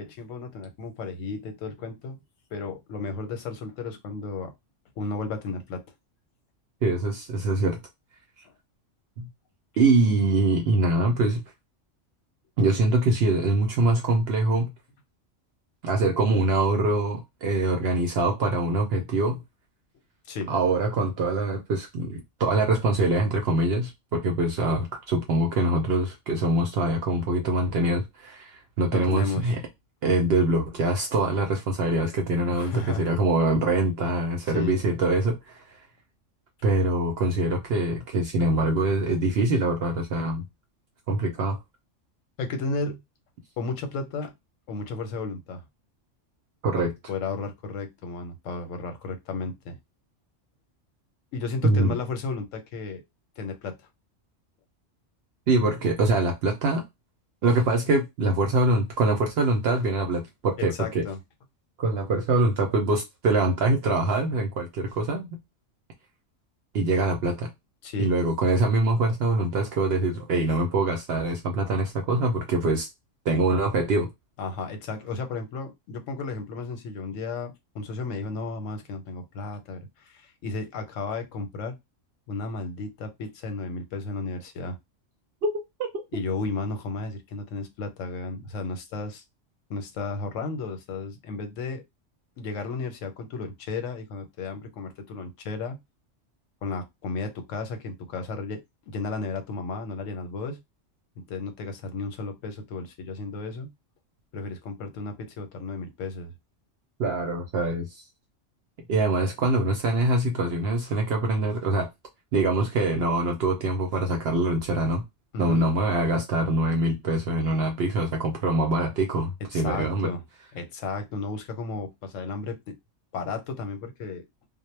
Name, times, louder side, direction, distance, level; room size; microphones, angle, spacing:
voice 1, 0.0-2.2 2.5-4.5 5.0-5.8 20.3-20.5 28.9-29.5 32.5-33.1 34.5-34.8 42.4-43.0 43.6-44.3 44.7-45.6 47.1-49.8 51.3-53.0 53.4-53.9 60.8-61.2 67.8-68.1 74.4-81.8 82.3-84.8 86.1-89.2 89.7-91.8 92.4-95.8 96.6-100.6 101.2-103.7 104.3-106.3 115.3-115.6 119.5-120.2 120.5-122.8 123.1-124.2, left 3 dB, 90° left, 1.0 m, -33 dB
voice 2, 6.8-7.8 9.2-9.3 9.8-11.4 12.6-14.7 15.8-19.4 20.5-29.6 30.0-35.6 36.6-40.4 41.1-41.6 46.6-46.9 51.6-51.9 55.5-56.8 57.4-61.0 61.8-65.3 66.7-67.5 68.0-72.9 73.3-74.1 85.4-85.5 85.9-86.2 107.0-107.9 108.9-111.9 112.3-115.0 115.4-120.1, right 2 dB, 65° right, 0.7 m, -24 dB
2.2 x 2.0 x 3.0 m
omnidirectional pair, 1.3 m